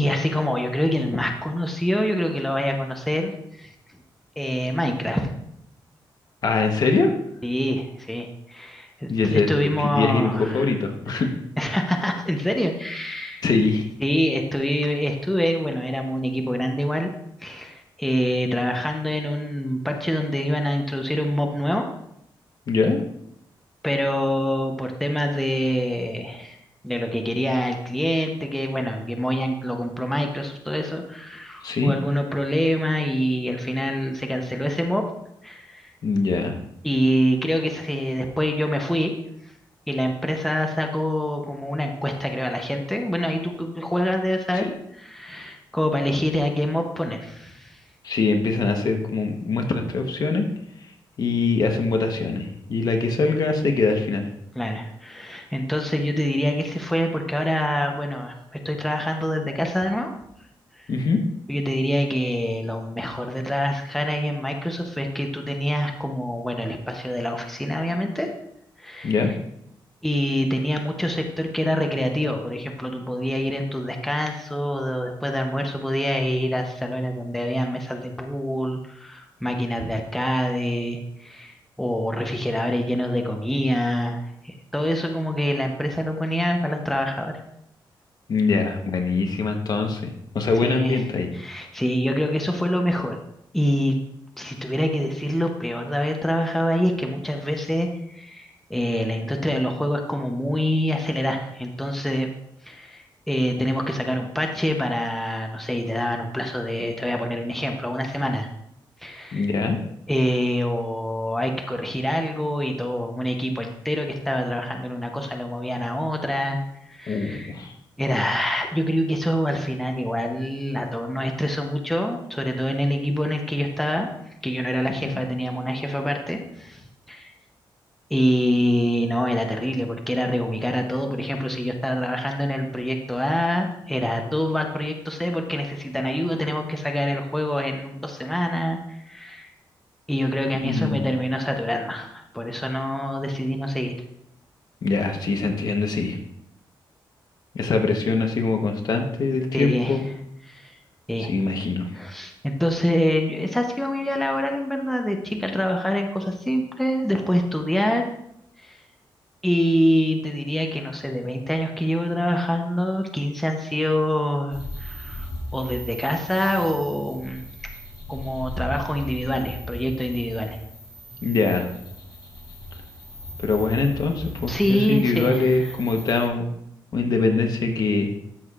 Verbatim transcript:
Y así como yo creo que el más conocido, yo creo que lo vaya a conocer, eh, Minecraft. Ah, ¿en serio? Sí, sí. Y ese estuvimos... es mi dibujo favorito. ¿En serio? Sí. Sí, estuve, estuve, bueno, éramos un equipo grande igual, eh, trabajando en un parche donde iban a introducir un mob nuevo, ¿ya? Pero por temas de, de lo que quería el cliente, que bueno, que Mojang lo compró Microsoft, todo eso, sí. Hubo algunos problemas y al final se canceló ese mob. Ya. Y creo que se, después yo me fui y la empresa sacó como una encuesta, creo, a la gente. Bueno, y tú juegas, debes saber, como para elegir a qué mob poner. Sí, empiezan a hacer como muestran tres opciones y hacen votaciones. Y la que salga se queda al final. Claro. Entonces yo te diría que ese fue porque ahora, bueno, estoy trabajando desde casa de nuevo. Uh-huh. Yo te diría que lo mejor de trabajar ahí en Microsoft es que tú tenías como, bueno, el espacio de la oficina, obviamente. Ya. Yeah. Y tenía mucho sector que era recreativo. Por ejemplo, tú podías ir en tus descansos, o después de almuerzo podías ir a salones donde había mesas de pool, máquinas de arcade, o refrigeradores llenos de comida. Todo eso como que la empresa lo ponía para los trabajadores. Ya, yeah, buenísima entonces. O sea, buen ambiente ahí. Sí, yo creo que eso fue lo mejor. Y si tuviera que decir lo peor de haber trabajado ahí es que muchas veces eh, la industria de los juegos es como muy acelerada. Entonces eh, tenemos que sacar un parche para, no sé, y te daban un plazo de, te voy a poner un ejemplo, una semana. Ya. Yeah. Eh, o hay que corregir algo y todo un equipo entero que estaba trabajando en una cosa lo movían a otra. Uh. Era, yo creo que eso al final igual a todos nos estresó mucho, sobre todo en el equipo en el que yo estaba, que yo no era la jefa, teníamos una jefa aparte. Y no, era terrible porque era reubicar a todo. Por ejemplo, si yo estaba trabajando en el proyecto A, era todo va al proyecto C porque necesitan ayuda, tenemos que sacar el juego en dos semanas. Y yo creo que a mí eso me terminó saturando, por eso no decidí no seguir. Ya, sí, se entiende, sí. Esa presión así como constante del sí, tiempo. Sí. Sí, imagino. Entonces, esa ha sido mi vida laboral en verdad, de chica trabajar en cosas simples, después estudiar. Y te diría que no sé, de veinte años que llevo trabajando, quince han sido o desde casa o como trabajos individuales, proyectos individuales. Ya. Pero bueno, entonces, pues sí, individuales sí. Como te da una independencia que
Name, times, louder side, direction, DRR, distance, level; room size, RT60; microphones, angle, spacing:
voice 1, 0.0-3.7 4.4-5.3 7.4-10.7 11.1-11.2 11.6-13.4 14.0-17.1 17.4-21.9 23.8-26.6 26.8-35.0 35.4-35.9 36.8-39.1 39.4-39.5 39.9-44.6 45.1-47.8 54.6-60.1 60.8-60.9 61.5-68.3 68.8-69.4 70.0-87.4 90.6-91.0 91.3-93.2 93.5-94.0 94.4-102.3 102.6-108.5 109.0-109.5 110.1-116.6 116.9-117.5 118.0-126.8 127.1-127.3 128.1-139.5 140.1-144.0 149.5-150.0 150.4-150.8 151.1-151.3 151.9-158.0 158.6-158.8 159.4-167.4 168.1-170.6 174.5-175.6, equal, ahead, 2 dB, 0.7 m, -25 dB
voice 2, 6.4-7.1 9.1-11.3 13.4-13.8 22.7-23.0 31.6-31.9 36.0-36.5 44.5-44.7 48.0-50.5 51.2-54.3 60.9-61.2 69.0-69.3 88.3-91.3 109.3-109.8 117.1-117.7 140.6-141.1 144.8-146.2 147.5-150.1 151.2-151.9 171.2-171.7 173.4-176.5 176.9-178.1, left 4 dB, 50° left, 4 dB, 1.0 m, -23 dB
sound 1, 164.5-176.3, equal, 70° left, 3.4 m, -37 dB
13.0 x 6.3 x 2.4 m, 0.76 s
wide cardioid pair, 150°, 8 cm